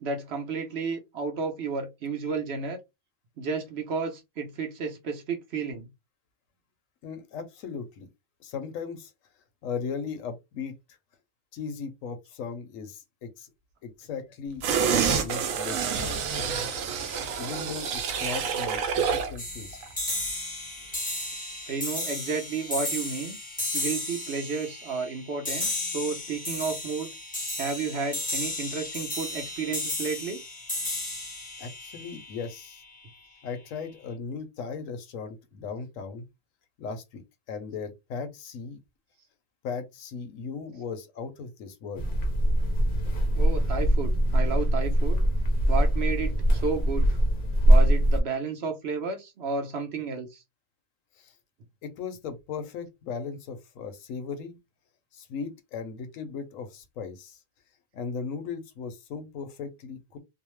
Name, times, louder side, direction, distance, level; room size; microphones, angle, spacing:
voice 1, 0.0-2.8 3.4-5.9 21.7-23.4 23.7-27.1 27.6-30.4 43.3-45.2 45.7-47.2 47.7-50.4, right 4 dB, 60° right, 0.8 m, -32 dB
voice 2, 7.0-8.1 8.4-9.1 9.6-10.8 11.5-13.5 13.8-16.5 17.4-18.8 19.1-19.8 31.6-32.8 33.4-36.3 36.8-38.8 39.6-42.1 51.2-51.3 51.8-54.6 55.1-57.4 57.9-60.2, left 5 dB, 80° left, 1.0 m, -37 dB
sound 1, 14.6-19.4 19.7-19.8, right 6 dB, 80° right, 1.0 m, -28 dB
sound 2, 19.4-32.8, left 1 dB, 10° left, 0.4 m, -34 dB
sound 3, 41.9-48.2, right 1 dB, 50° left, 0.7 m, -22 dB
2.7 x 2.0 x 3.0 m
omnidirectional pair, 1.4 m